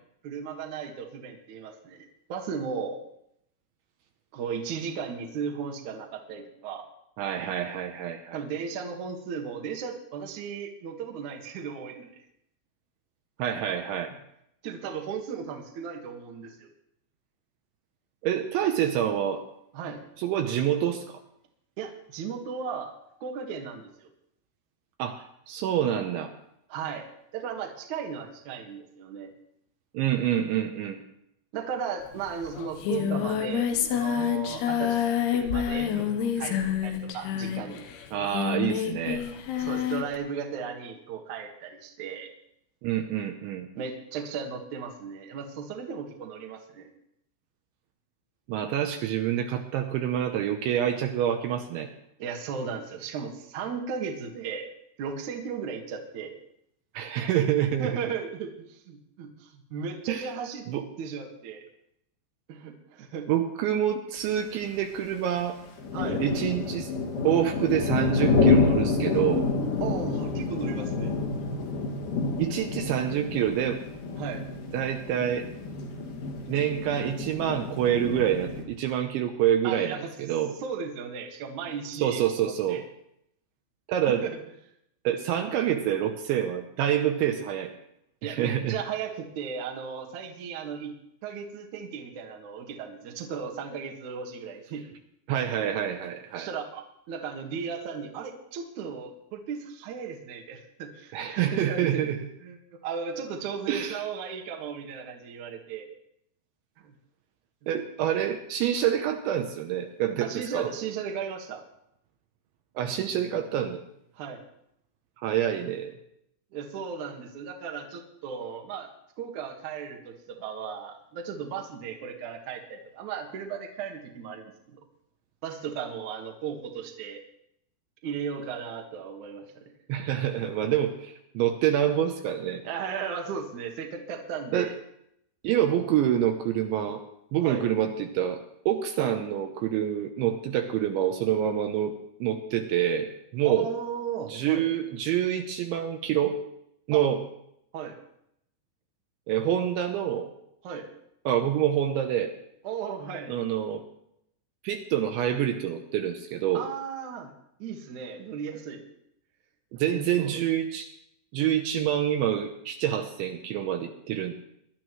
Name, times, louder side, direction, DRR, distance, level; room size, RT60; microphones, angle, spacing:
voice 1, 0.2-2.0 2.3-3.0 4.3-6.9 8.3-12.2 14.6-16.7 19.7-20.0 21.8-22.9 23.2-24.1 26.7-29.3 31.5-37.9 39.6-42.3 43.8-46.9 52.2-54.7 55.0-56.3 57.8-60.6 61.0-61.6 62.5-63.3 65.9-66.2 69.8-71.1 74.2-74.4 79.6-80.1 80.6-82.8 84.2-84.4 88.2-90.9 91.2-94.8 96.4-102.0 102.4-105.9 106.8-106.9 110.2-111.6 114.1-114.4 116.5-118.9 119.2-124.8 125.4-127.2 128.0-129.7 132.6-134.7 137.4-137.6 139.0-139.1 143.4-144.7 146.9-147.1 147.7-148.0 150.6-150.9 152.6-153.3 156.5-157.3 157.6-158.8 159.8-160.3, right 6 dB, 60° right, 1 dB, 2.0 m, -36 dB
voice 2, 7.2-8.4 13.4-14.1 18.2-19.4 20.2-21.0 25.0-26.3 29.9-31.0 38.1-39.2 42.8-43.7 48.5-51.9 56.9-57.9 60.1-60.3 60.7-60.8 63.3-65.6 66.2-66.9 67.2-69.5 72.4-73.8 74.7-75.5 76.5-80.5 82.0-82.8 83.9-84.2 85.0-87.7 88.2-88.8 95.3-96.5 101.1-102.2 103.7-104.0 107.7-110.7 112.8-113.8 115.2-116.0 129.9-132.6 134.5-134.7 135.4-137.0 137.3-138.4 138.7-141.9 142.2-143.7 144.2-146.4 146.9-147.2 149.3-150.3 151.3-152.3 153.3-153.8 154.6-156.7 159.8-160.9 161.3-164.3, right 10 dB, 80° right, 5 dB, 2.9 m, -27 dB
Singing, 32.1-32.2 32.4-40.2, left 8 dB, 75° left, 2.4 m, -28 dB
sound 1, 64.2-64.4 65.1-65.3 65.6-78.6, left 4 dB, 50° left, 2.7 m, -28 dB
21.5 x 11.5 x 3.1 m, 0.75 s
omnidirectional pair, 5.8 m